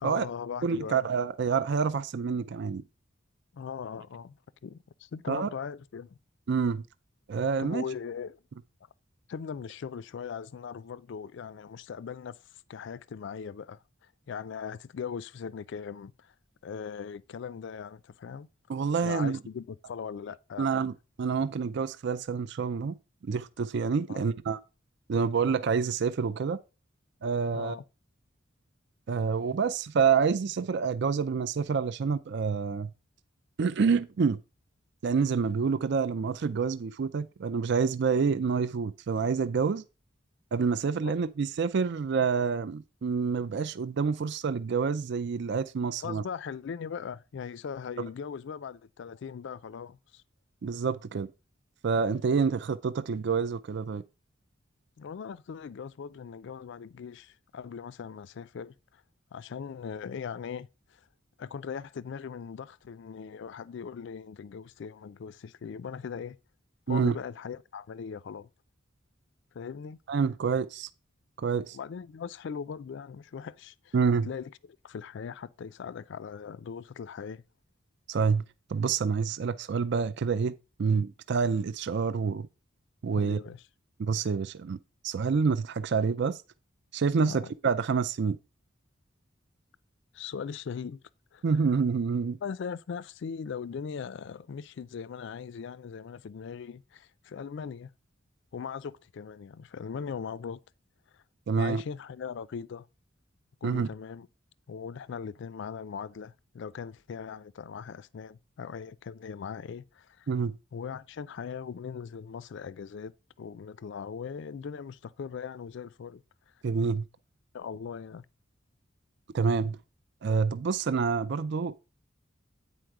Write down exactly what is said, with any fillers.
هو اه هبعتيلي يكون كا- ولا حاجة. آه، هيعرف هيعرف احسن مني كمان يعني. اه اه اه أكيد، بس أنت برضه عارف يعني. امم آه طب ماشي. سيبنا من الشغل شوية، عايزين نعرف برضو يعني مستقبلنا في كحياة اجتماعية بقى. يعني هتتجوز في سن كام؟ آه الكلام ده يعني انت فاهم. لا والله انا عايز تجيب أطفال ولا لأ؟ انا أنا ممكن اتجوز خلال سنه ان شاء الله، دي خطتي يعني، لان اه أنا زي ما بقول لك عايز اسافر وكده. آه اه آه وبس، فعايز اسافر اتجوز قبل ما اسافر علشان ابقى لان زي ما بيقولوا كده لما قطر الجواز بيفوتك، انا مش عايز بقى ايه ان هو يفوت، فانا عايز اتجوز قبل ما اسافر، لان اللي بيسافر آه ما بيبقاش قدامه فرصه للجواز زي اللي قاعد في مصر خلاص مثلا. بقى حلني بقى، يعني هيتجوز بقى بعد التلاتين بقى خلاص. بالظبط كده. فانت ايه انت خطتك للجواز وكده طيب؟ والله انا اخترت الجواز برضه، ان اتجوز بعد الجيش قبل مثلا ما اسافر، عشان آه، ايه يعني ايه، اكون ريحت دماغي من ضغط ان حد يقول لي انت اتجوزت ايه وما اتجوزتش ليه، يبقى انا كده ايه، فاضي امم بقى الحياة العملية خلاص. فاهمني. تمام كويس. كويس. وبعدين الجواز حلو برضه يعني مش وحش. امم هتلاقي ليك شريك في الحياة حتى يساعدك على ضغوطات الحياة. صحيح. طب بص انا عايز اسالك سؤال بقى كده ايه من بتاع الاتش ار و... قول يا باشا. وبص يا باشا، سؤال ما تضحكش عليه بس، شايف نفسك اه فيه بعد خمس سنين؟ السؤال الشهير. أنا شايف نفسي لو الدنيا مشيت زي ما أنا عايز، يعني زي ما أنا في دماغي، في ألمانيا ومع زوجتي كمان، يعني في ألمانيا ومع مراتي، تمام. عايشين حياة رغيدة، كله مهم. تمام. ونحنا الاتنين معانا المعادلة لو كانت هي يعني معاها أسنان أو أيا كان هي معاها إيه، مهم. وعايشين حياة وبننزل مصر أجازات وبنطلع والدنيا مستقرة يعني وزي الفل. جميل. يا الله يعني. تمام. آه طب بص انا برضو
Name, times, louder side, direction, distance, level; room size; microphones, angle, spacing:
voice 1, 0.0-1.1 3.5-6.2 7.6-8.4 9.3-12.4 12.7-16.3 16.6-18.5 19.0-20.7 24.1-24.2 27.5-27.8 41.0-41.1 46.0-50.2 55.0-59.0 59.3-61.0 61.4-66.4 66.9-68.5 69.5-70.0 71.7-74.0 74.2-74.5 74.8-77.4 83.1-83.6 87.2-87.5 90.1-91.0 91.3-91.4 92.4-97.9 98.5-100.6 101.6-102.9 103.6-104.3 104.7-110.3 110.7-113.1 113.4-116.2 117.5-118.3, left 6 dB, 65° left, 0.4 m, -39 dB
voice 2, 0.6-2.8 5.3-5.5 6.5-6.8 7.3-7.8 18.7-19.4 20.6-22.9 23.2-24.6 25.1-26.6 27.2-27.8 29.1-32.9 33.6-34.4 35.0-39.8 40.5-46.2 50.6-51.3 51.8-54.0 66.9-67.1 70.1-70.9 71.4-71.8 73.9-74.3 78.1-78.4 78.7-80.5 80.8-82.5 83.0-83.4 84.0-84.8 85.0-86.4 86.9-88.4 91.4-92.4 101.5-101.8 103.6-103.9 110.3-110.5 116.6-117.0 119.3-119.8 120.2-121.8, right 5 dB, 60° right, 0.4 m, -27 dB
9.2 x 4.3 x 4.7 m
head